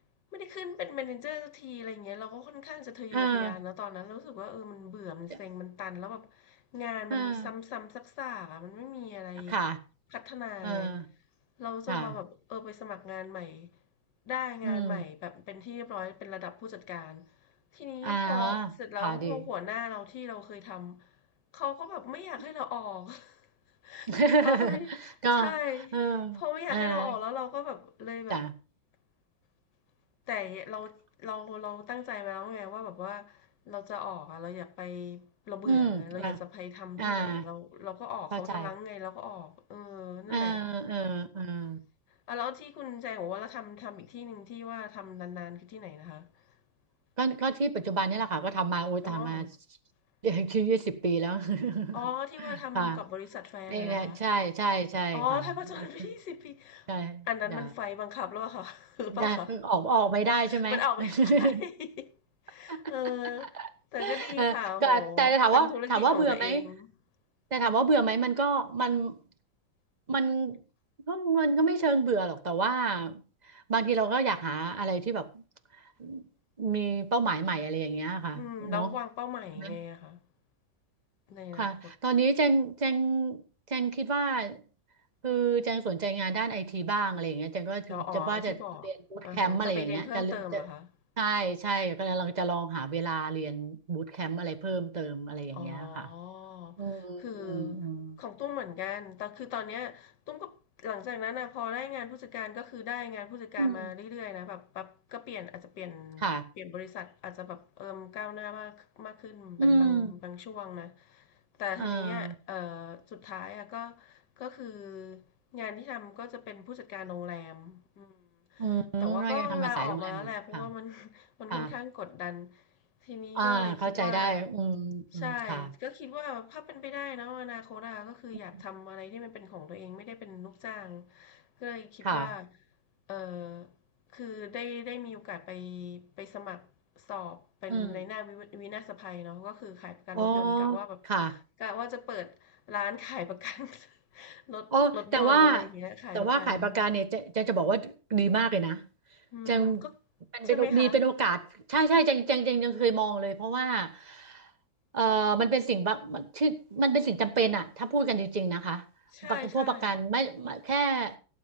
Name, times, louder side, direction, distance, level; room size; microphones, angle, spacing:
voice 1, 0.3-9.6 10.1-11.0 11.6-13.7 14.2-17.3 17.7-21.1 21.5-23.4 23.8-24.1 24.4-28.4 30.3-40.6 42.3-46.3 49.0-49.6 51.9-54.3 55.1-56.9 57.3-59.5 60.4-62.1 62.5-63.6 63.9-66.9 78.3-80.2 81.3-81.9 87.9-88.9 89.2-90.9 95.5-97.9 98.2-111.3 111.6-115.3 115.5-118.7 119.0-122.6 123.0-124.3 125.1-132.5 133.1-133.7 134.1-136.7 137.0-146.9 149.3-149.9 150.4-151.0 159.1-159.9, left 9 dB, 65° left, 1.7 m, -39 dB
voice 2, 3.1-3.5 7.1-7.5 9.5-9.8 10.6-11.0 11.9-12.1 14.6-15.0 18.0-18.7 19.0-19.4 24.1-24.8 25.2-25.5 25.9-26.4 26.7-27.1 28.3-28.5 35.6-36.4 37.0-37.4 38.3-38.7 40.3-41.8 47.2-49.5 50.2-52.0 52.5-53.0 53.7-55.2 56.9-57.3 59.1-61.6 62.7-62.8 63.6-63.7 64.0-64.5 64.8-66.6 67.5-69.2 70.1-70.6 71.1-73.1 73.7-75.3 76.0-76.2 76.6-78.9 79.6-79.8 81.6-83.4 83.7-84.6 85.2-88.5 88.8-90.6 91.2-96.1 96.8-98.2 103.6-103.9 106.2-106.4 109.6-110.1 111.8-112.3 118.6-120.0 120.5-120.6 121.5-121.7 123.4-125.7 132.0-132.3 137.7-138.0 140.1-140.8 141.1-141.3 144.7-145.6 146.1-148.8 149.5-149.8 150.3-151.4 151.7-154.4 154.9-158.8 159.3-161.2, right 4 dB, 25° right, 1.3 m, -28 dB
17.5 x 7.7 x 5.3 m
omnidirectional pair, 2.0 m